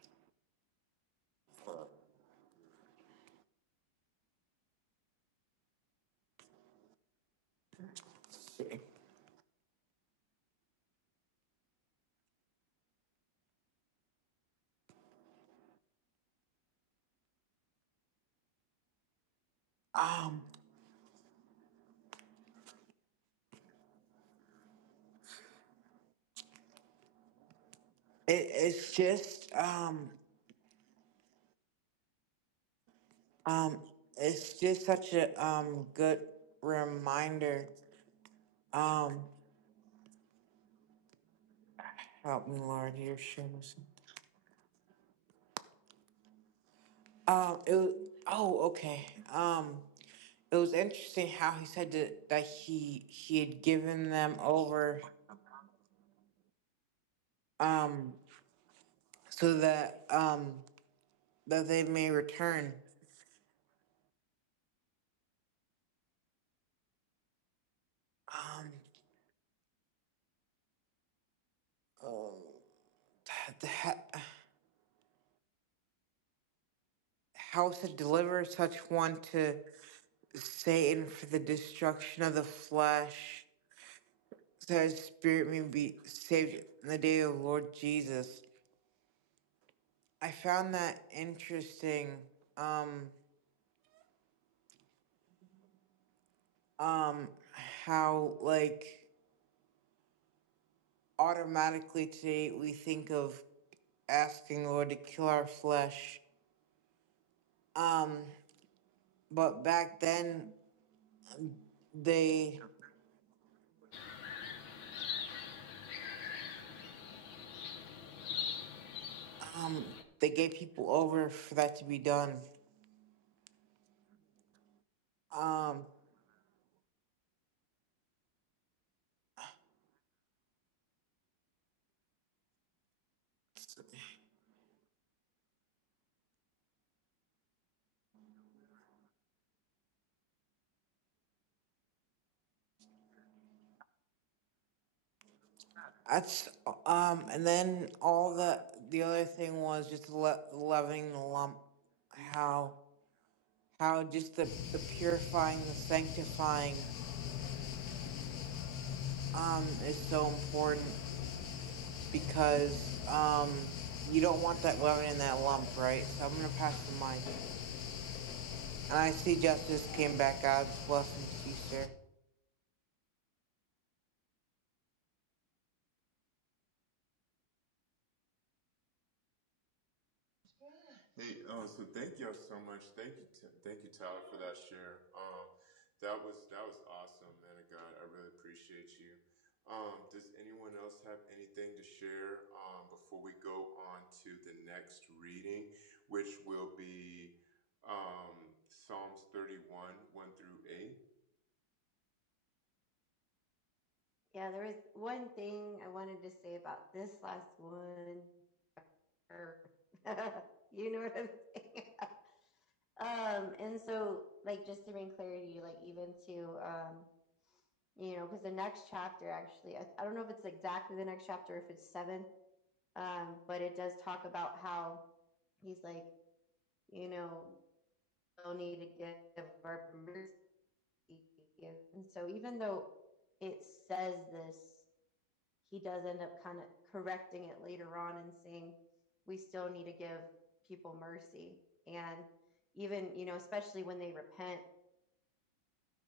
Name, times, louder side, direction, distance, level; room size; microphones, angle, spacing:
voice 1, 1.6-1.9 7.8-7.9 8.3-8.8 19.9-20.5 25.3-25.6 28.3-30.1 33.4-33.9 34.2-36.3 36.6-37.7 38.7-39.3 41.8-43.9 47.2-55.7 57.6-58.4 59.3-60.6 61.5-62.8 68.3-68.8 72.0-72.6 73.3-74.4 77.4-80.0 80.3-83.4 83.8-84.0 84.7-88.4 90.2-92.2 92.6-93.2 96.8-99.0 101.2-103.4 104.1-106.2 107.7-108.4 109.3-110.5 111.2-111.6 111.9-112.9 114.9-115.0 119.4-119.9 120.2-122.5 125.3-125.9 129.4-129.5 133.6-133.7 133.9-134.2 145.8-151.6 152.1-152.7 153.8-156.9 159.3-161.0 162.1-163.7 164.0-167.3 168.9-171.9, right 12 dB, 70° right, 1.1 m, -34 dB
sound 1, 113.9-120.0, left 7 dB, 90° left, 1.8 m, -43 dB
sound 2, 154.4-171.9, left 8 dB, 60° left, 1.3 m, -41 dB
voice 2, 180.6-189.2 189.6-197.3 197.8-201.0, right 5 dB, 45° right, 1.3 m, -49 dB
voice 3, 204.3-208.3 209.3-209.5 210.0-210.4 210.7-211.3 211.7-212.1 213.0-217.0 218.0-222.2 222.9-225.0 225.6-226.0 226.9-227.6 228.4-230.3 231.1-232.8 233.4-234.6 235.7-238.7 239.3-240.2 240.7-241.5 241.9-242.2 242.7-244.6, left 2 dB, ahead, 0.8 m, -45 dB
15.0 x 6.3 x 5.2 m
omnidirectional pair, 2.1 m